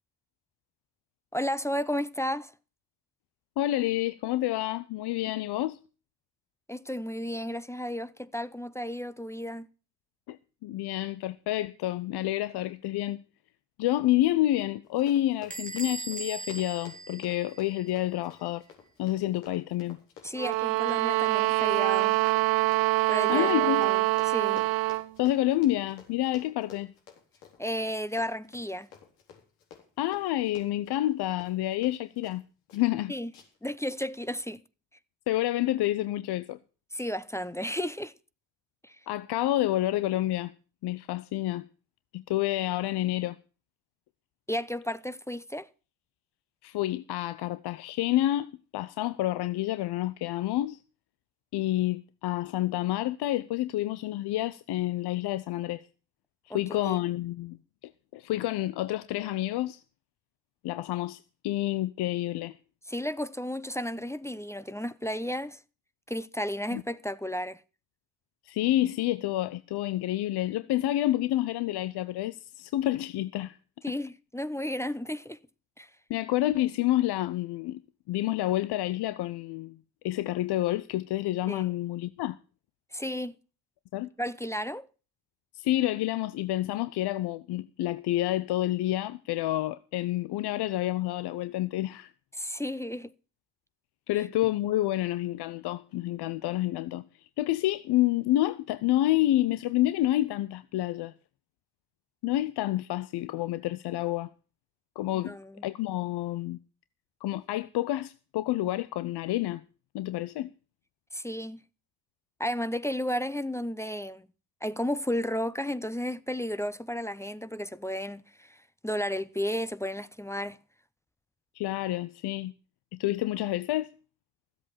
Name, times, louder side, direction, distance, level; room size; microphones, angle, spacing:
voice 1, 1.3-2.5 6.7-9.7 20.2-22.2 23.1-24.6 27.6-28.9 33.1-33.3 33.6-34.6 36.9-38.1 38.8-39.0 44.5-45.7 56.5-57.0 62.9-65.6 66.1-67.6 73.8-75.4 75.8-75.9 81.5-81.6 82.9-83.3 84.2-84.9 92.4-93.1 105.1-105.7 111.1-111.6 112.4-114.3 114.6-120.6, equal, 5° left, 0.7 m, -33 dB
voice 2, 3.6-5.8 10.3-13.2 13.8-18.6 19.0-20.0 23.3-23.9 25.2-26.9 30.0-32.4 32.7-33.1 35.3-36.6 39.1-40.5 40.8-41.7 42.1-43.4 46.6-50.8 51.5-55.8 56.5-59.8 60.6-62.5 66.7-66.8 68.5-73.6 73.9-74.0 76.1-77.8 78.1-79.8 80.0-82.4 83.9-84.1 85.5-92.1 94.1-97.1 97.4-101.1 102.2-104.3 105.0-105.4 105.6-106.6 107.2-109.6 109.9-110.5 121.5-122.5 122.9-123.9, left 15 dB, 65° left, 0.7 m, -29 dB
Run, 14.8-32.4 32.7-33.0 33.3-33.7 34.0-34.1, left 7 dB, 90° left, 4.0 m, -52 dB
Bell / Door, 15.5-18.0, right 3 dB, 20° right, 1.1 m, -40 dB
sound 1, 20.4-25.1, right 20 dB, 80° right, 0.6 m, -25 dB
14.0 x 8.1 x 7.4 m
supercardioid pair, 65°, 43 cm